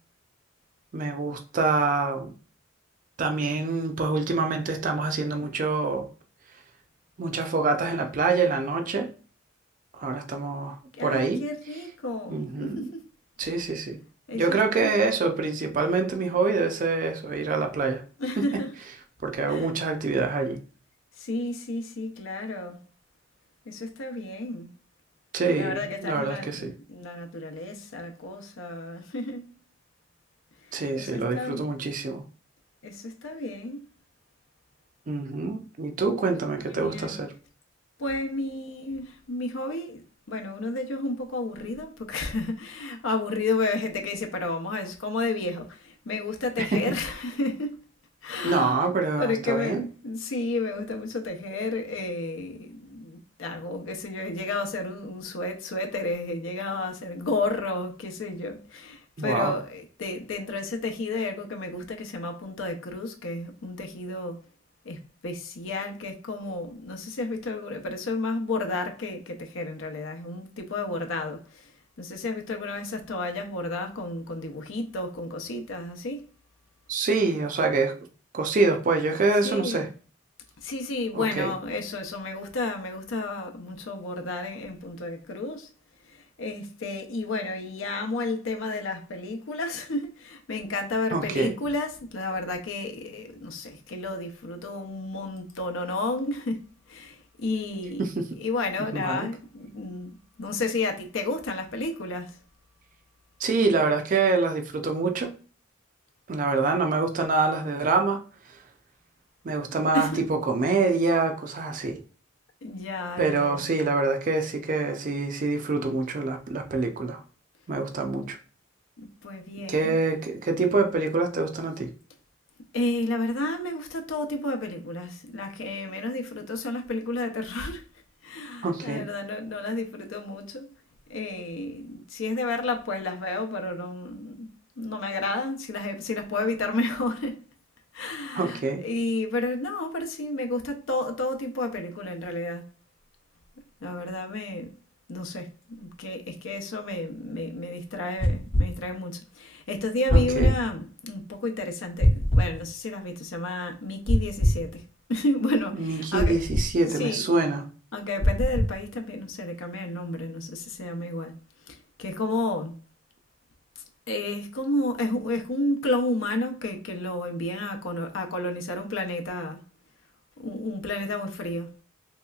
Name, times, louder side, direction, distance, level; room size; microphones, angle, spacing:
voice 1, 0.9-2.3 3.2-6.1 7.2-9.1 9.9-11.4 12.3-12.9 13.4-14.0 14.3-18.0 18.4-18.5 19.2-20.6 25.3-26.7 30.7-32.2 35.1-37.3 46.6-46.8 48.4-49.9 59.2-59.5 76.9-78.0 78.3-79.9 81.1-81.5 91.1-91.5 98.0-98.2 98.9-99.3 103.4-105.3 106.3-108.2 109.4-112.0 113.2-117.2 117.7-118.4 119.7-121.9 128.6-129.1 138.3-138.8 150.1-150.5 155.7-157.6, right 3 dB, 40° right, 0.4 m, -26 dB
voice 2, 10.9-13.0 14.3-14.4 14.8-14.9 18.2-18.7 19.5-19.7 21.2-22.8 23.7-24.7 25.6-29.4 30.9-31.6 32.8-33.8 36.7-37.1 38.0-47.8 48.2-48.9 49.2-64.4 64.8-71.7 72.0-76.3 79.4-79.8 80.6-85.7 86.1-98.1 98.4-102.4 109.9-110.2 112.6-113.7 119.0-119.9 122.7-127.8 128.2-130.7 131.1-134.5 134.8-137.4 137.9-142.6 143.8-144.7 145.1-154.8 155.1-156.4 156.9-157.2 157.9-161.3 161.7-162.7 163.8-169.6 170.4-171.8, left 2 dB, 85° left, 0.6 m, -31 dB
sound 1, 148.2-148.7 150.1-150.6 152.0-152.5 154.1-154.6 156.2-156.7 158.2-158.7, equal, 30° left, 0.5 m, -21 dB
3.1 x 2.8 x 2.3 m
head